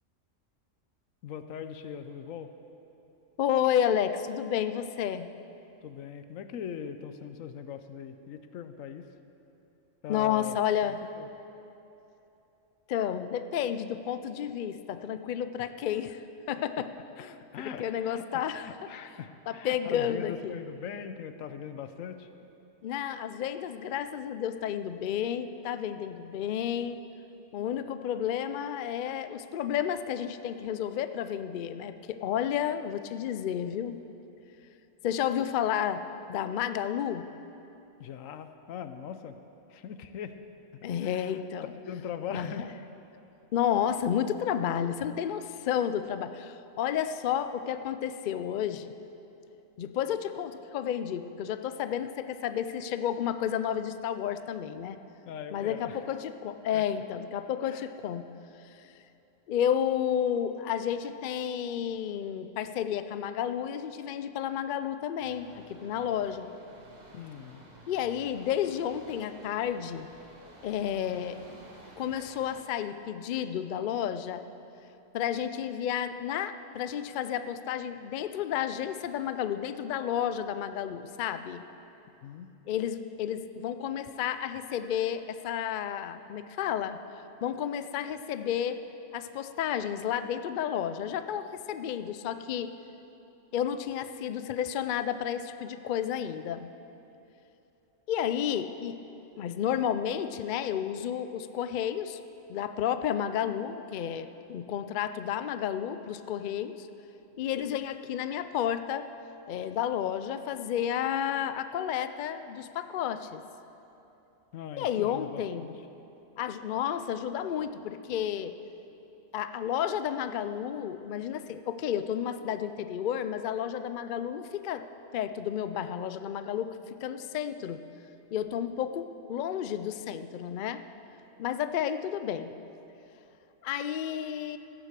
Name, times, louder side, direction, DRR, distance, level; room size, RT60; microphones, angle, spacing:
voice 1, 1.2-2.5 5.8-9.1 10.0-10.6 11.2-11.3 15.6-15.7 17.5-22.3 38.0-39.4 39.7-40.3 41.0-41.4 41.9-42.7 55.3-56.1 56.7-56.8 57.7-57.9 67.1-67.7 82.2-82.5 114.5-115.7, left 8 dB, 85° left, 9 dB, 1.1 m, -41 dB
voice 2, 3.4-5.3 10.1-11.0 12.9-16.2 16.5-16.9 17.2-18.7 19.5-20.6 22.8-27.0 27.5-34.0 35.0-36.0 36.3-37.3 40.8-41.7 42.3-42.7 43.5-48.9 49.8-55.0 55.5-58.3 58.7-58.9 59.5-66.5 67.9-70.1 70.6-71.4 72.0-74.5 75.1-81.6 82.7-87.0 87.4-88.8 89.1-92.7 93.5-96.7 98.1-99.0 99.3-102.2 102.5-106.9 107.4-109.1 109.5-113.4 114.8-115.7 116.4-118.5 119.3-124.9 125.1-127.8 128.3-130.8 131.4-132.5 133.6-134.6, left 9 dB, 65° left, 10 dB, 0.5 m, -31 dB
sound 1, 65.2-72.6, right 1 dB, 35° right, 1.5 m, -53 dB
15.0 x 7.9 x 6.6 m, 2.9 s
omnidirectional pair, 1.3 m